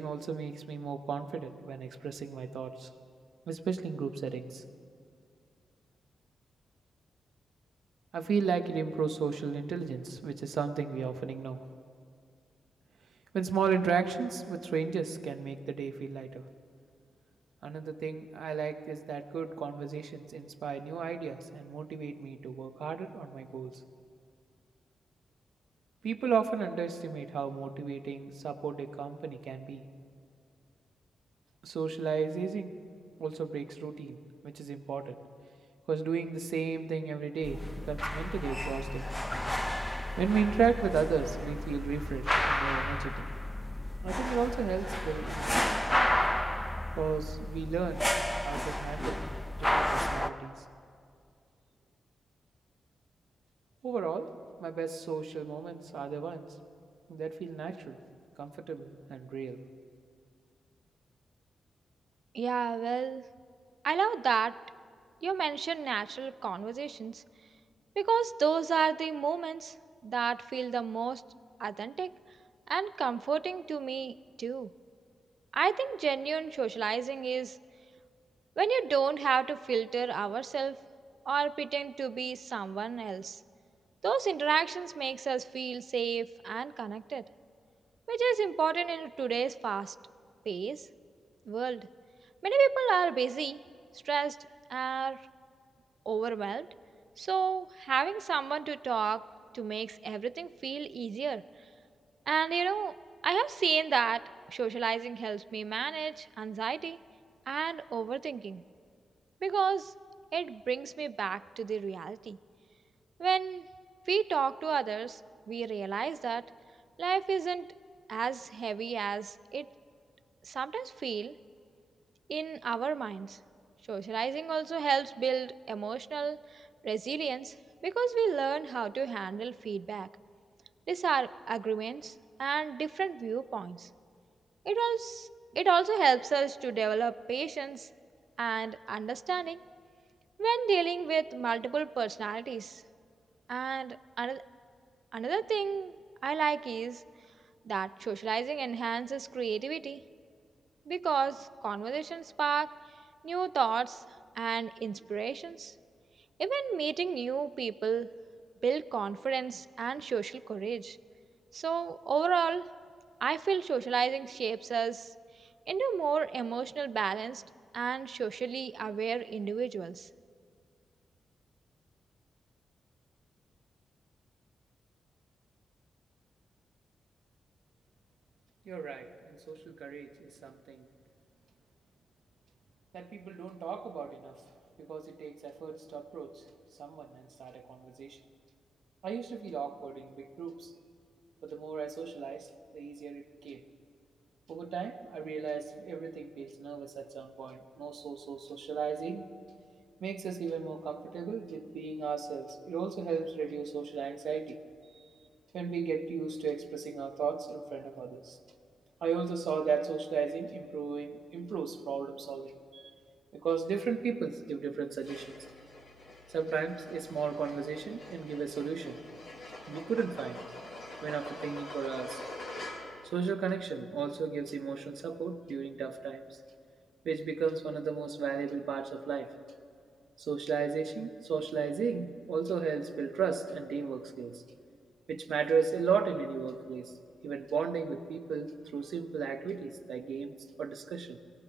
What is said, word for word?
also makes me more confident when expressing my thoughts, especially in group settings. I feel like it improves social intelligence, which is something we often ignore. When small interactions with strangers can make the day feel lighter. Another thing I like is that good conversations inspire new ideas and motivate me to work harder on my goals. People often underestimate how motivating supportive company can be. Socializing also breaks routine, which is important because doing the same thing every day becomes mentally exhausting. When we interact with others, we feel refreshed and more energetic. I think it also helps because we learn how to handle different personalities. Overall, my best social moments are the ones that feel natural, comfortable, and real. Yeah, well, I love that you mentioned natural conversations because those are the moments that feel the most authentic and comforting to me, too. I think genuine socializing is when you don't have to filter ourselves or pretend to be someone else. Those interactions makes us feel safe and connected, which is important in today's fast paced world. Many people are busy, stressed, or overwhelmed, so having someone to talk to makes everything feel easier. And you know, I have seen that socializing helps me manage anxiety and overthinking because it brings me back to the reality. When we talk to others, we realize that life isn't as heavy as it sometimes feel in our minds. Socializing also helps build emotional resilience because we learn how to handle feedback, disagreements, and different viewpoints. It also, it also helps us to develop patience and understanding when dealing with multiple personalities. And another, another thing I like is that socializing enhances creativity because conversations spark new thoughts and inspirations. Even meeting new people build confidence and social courage. So overall, I feel socializing shapes us into more emotional balanced and socially aware individuals. You're right, and social courage is something that people don't talk about enough because it takes efforts to approach someone and start a conversation. I used to feel awkward in big groups, but the more I socialized, the easier it became. Over time, I realized everything feels nervous at some point. No so so socializing makes us even more comfortable with being ourselves. It also helps reduce social anxiety when we get used to expressing our thoughts in front of others. I also saw that socializing improving improves problem solving because different people give different suggestions. Sometimes a small conversation can give a solution we couldn't find when after thinking for hours. Social connection also gives emotional support during tough times, which becomes one of the most valuable parts of life. Socialization, socializing also helps build trust and teamwork skills, which matters a lot in any workplace. Even bonding with people through simple activities like games or discussion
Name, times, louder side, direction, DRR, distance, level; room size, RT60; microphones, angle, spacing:
voice 1, 0.0-2.9 3.5-4.6 8.1-11.6 13.3-16.4 17.6-23.7 26.0-29.8 31.6-32.7 33.2-34.2 34.4-35.1 35.9-39.0 40.2-43.2 44.0-46.1 46.9-48.0 48.4-49.2 49.6-50.5 53.8-54.3 54.6-56.4 57.1-58.0 58.4-59.6 178.7-180.9 182.9-184.4 184.8-186.4 186.8-188.2 189.0-190.7 191.4-192.5 192.7-193.6 194.5-199.2 200.0-204.6 205.5-208.4 209.0-212.9 213.3-215.3 216.3-219.0 219.7-220.4 221.0-222.2 223.0-226.4 227.0-229.3 230.2-234.4 235.1-236.9 237.2-241.2, right 6 dB, 80° right, 7 dB, 0.9 m, -34 dB
sound 1, 37.4-50.3, left 1 dB, 5° left, 0.6 m, -32 dB
voice 2, 62.3-63.2 63.8-64.5 65.2-67.2 68.0-69.7 70.0-71.2 71.6-72.1 72.7-74.7 75.5-77.6 78.6-80.8 81.3-83.4 84.0-87.2 88.1-90.0 90.5-90.9 91.5-91.9 92.4-93.6 94.0-94.4 94.7-95.2 96.1-96.7 97.2-99.2 99.5-101.4 102.3-102.9 103.2-104.2 104.5-107.0 107.5-108.6 109.4-109.9 110.3-112.4 113.2-113.7 114.1-115.2 115.5-116.4 117.0-117.7 118.1-119.7 120.4-121.3 122.3-123.4 123.9-127.6 127.8-130.1 130.9-132.1 132.4-133.9 134.7-135.3 135.5-137.9 138.4-139.6 140.4-142.8 143.5-144.4 145.1-145.9 146.2-147.0 147.6-150.0 150.9-152.7 153.2-154.0 154.4-155.7 156.4-158.1 158.6-161.0 161.5-162.7 163.2-165.1 165.7-167.4 167.7-170.1, right 6 dB, 55° right, 16 dB, 0.3 m, -31 dB
sound 2, 215.0-223.1, left 1 dB, 70° left, 5.1 m, -46 dB
26.5 x 18.5 x 2.9 m, 2.3 s
wide cardioid pair, 145°, 0 cm